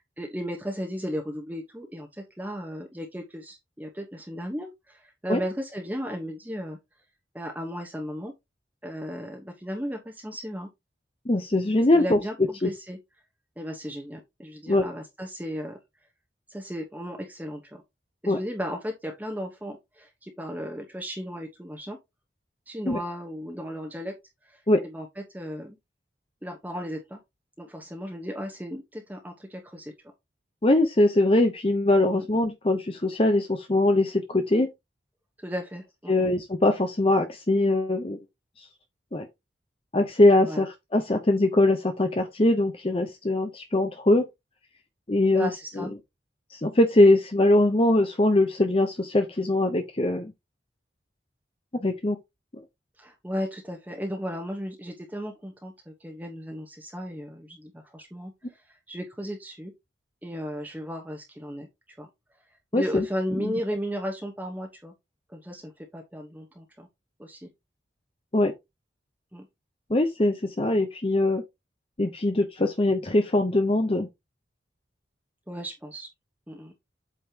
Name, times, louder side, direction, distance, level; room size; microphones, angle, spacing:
voice 1, 0.2-6.8 7.3-8.3 8.8-10.7 11.9-13.0 13.6-15.8 16.5-17.8 18.2-22.0 22.7-24.1 24.4-25.8 26.4-27.2 27.6-29.9 32.1-32.2 35.4-36.3 40.4-40.6 45.3-45.9 53.0-59.7 60.2-61.7 62.0-62.1 62.7-64.9 65.3-66.9 67.2-67.5 69.3-69.5 75.5-76.1 76.5-76.7, equal, 10° right, 1.1 m, -35 dB
voice 2, 11.3-12.2 12.6-12.7 14.7-14.9 18.3-18.4 22.9-23.0 24.7-24.8 30.6-34.7 36.1-38.2 38.6-38.7 39.1-39.3 39.9-44.3 45.1-45.9 46.5-50.3 51.8-52.2 62.7-63.0 63.4-63.5 68.3-68.5 69.9-71.4 72.0-74.1, left 2 dB, 30° left, 0.8 m, -22 dB
8.3 x 5.3 x 2.9 m
head